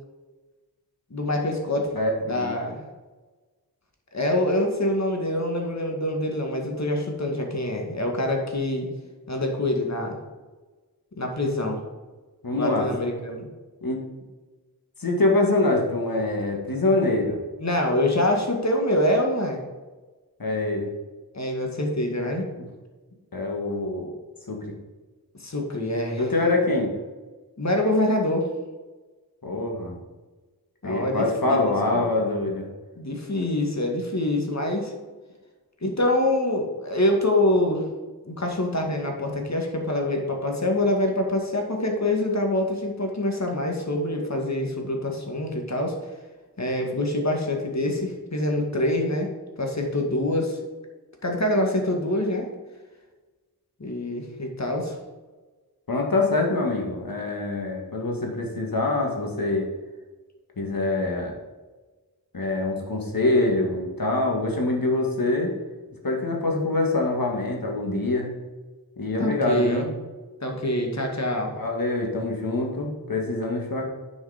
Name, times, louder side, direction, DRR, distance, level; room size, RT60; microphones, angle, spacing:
voice 1, 1.1-1.9 2.3-2.8 4.1-8.9 9.3-10.2 11.2-11.8 12.5-13.5 17.6-19.6 21.3-22.5 25.4-26.3 27.6-28.5 30.8-31.6 31.8-32.0 33.0-34.9 35.8-37.9 38.3-46.0 46.6-49.3 49.6-50.6 51.2-52.5 53.8-55.0 69.2-69.9 70.4-71.6, left 1 dB, 45° left, 2 dB, 2.0 m, -25 dB
voice 2, 2.0-2.5 12.4-12.9 13.8-14.0 15.0-17.4 20.4-20.9 22.6-22.7 23.3-24.1 24.5-24.7 26.2-26.9 29.4-30.0 30.8-32.7 55.9-59.7 60.6-61.3 62.3-65.5 66.0-68.3 69.0-69.9 71.5-73.8, left 2 dB, 65° left, 0 dB, 2.1 m, -24 dB
10.0 x 5.3 x 5.1 m, 1.3 s
cardioid pair, 45°, 37 cm